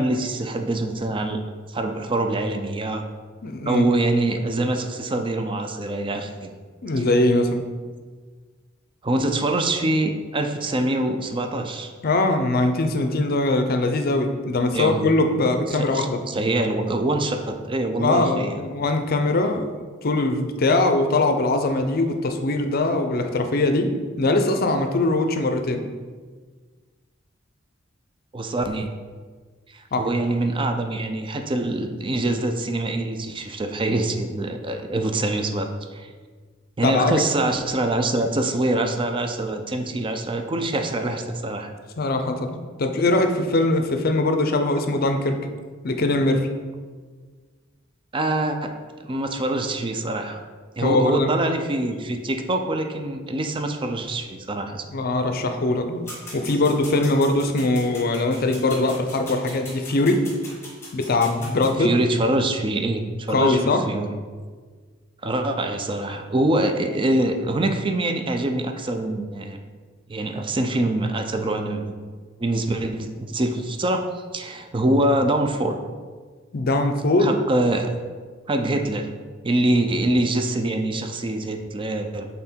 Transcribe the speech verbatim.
التي تتحدث مثلا عن الحروب العالمية أو يعني أزمات اقتصادية معاصرة إلى آخره. زي مثلا هو أنت تفرجت في ألف وتسعمية وسبعطاش؟ اه ألف وتسعمية وسبعتاشر ده كان لذيذ أوي، ده متصور كله ب- بكاميرا واحدة. خيال وان شقط ايه والله خيال. اه وان كاميرا طول البتاع، وطلعوا بالعظمة دي وبالتصوير ده وبالاحترافية دي. ده أنا لسه أصلا عملت له رواتش مرتين. وصلني هو اه يعني من أعظم يعني حتى الإنجازات السينمائية التي شفتها في حياتي ألف وتسعمية وسبعطاش. يعني لا القصة عشرة على عشرة، التصوير عشرة على عشرة، التمثيل عشرة على كل شيء عشرة على عشرة صراحة. صراحة. طب ايه رأيك في فيلم في فيلم برضه شبهه اسمه دانكيرك لكيليان ميرفي؟ آه ما تفرجتش فيه صراحة. هو هو هو طلع برضه لي في في التيك توك ولكن لسه ما تفرجتش فيه صراحة. ارشحهولك. وفي برضه فيلم برضه اسمه، لو انت ليك برضه بقى في الحرب والحاجات دي، فيوري بتاع براد فيوري بيت. تفرجت فيه، ايه تفرجت قوي فيه صح؟ فيوري رائع صراحة. هو آه، هناك فيلم يعني أعجبني أكثر من آه، يعني أحسن فيلم أعتبره أنا بالنسبة لي في الفترة هو داون فول. داون فول. حق آه، حق هتلر اللي اللي جسد يعني شخصية هتلر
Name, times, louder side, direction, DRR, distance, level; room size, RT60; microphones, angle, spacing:
voice 1, 0.0-1.4 1.7-3.0 3.7-6.5 7.0-7.1 9.0-11.9 14.7-15.0 15.7-18.6 28.3-28.9 29.7-36.1 36.8-41.7 48.1-48.7 49.0-50.4 50.8-54.8 61.8-64.1 65.2-69.6 70.1-71.9 72.4-74.0 74.3-75.8 77.2-77.9 78.5-79.1 79.4-82.3, right 1 dB, 25° right, 5 dB, 0.4 m, -24 dB
voice 2, 3.4-3.8 6.8-7.6 12.0-16.2 18.0-19.7 20.0-25.9 29.9-30.1 36.8-37.2 42.0-45.4 45.8-46.5 50.8-51.4 54.9-60.3 60.9-61.9 63.3-63.8 76.5-77.4, left 2 dB, 50° left, 6 dB, 0.5 m, -21 dB
sound 1, 56.1-61.7, left 1 dB, 15° left, 1.4 m, -40 dB
5.8 x 3.7 x 4.3 m, 1.5 s
head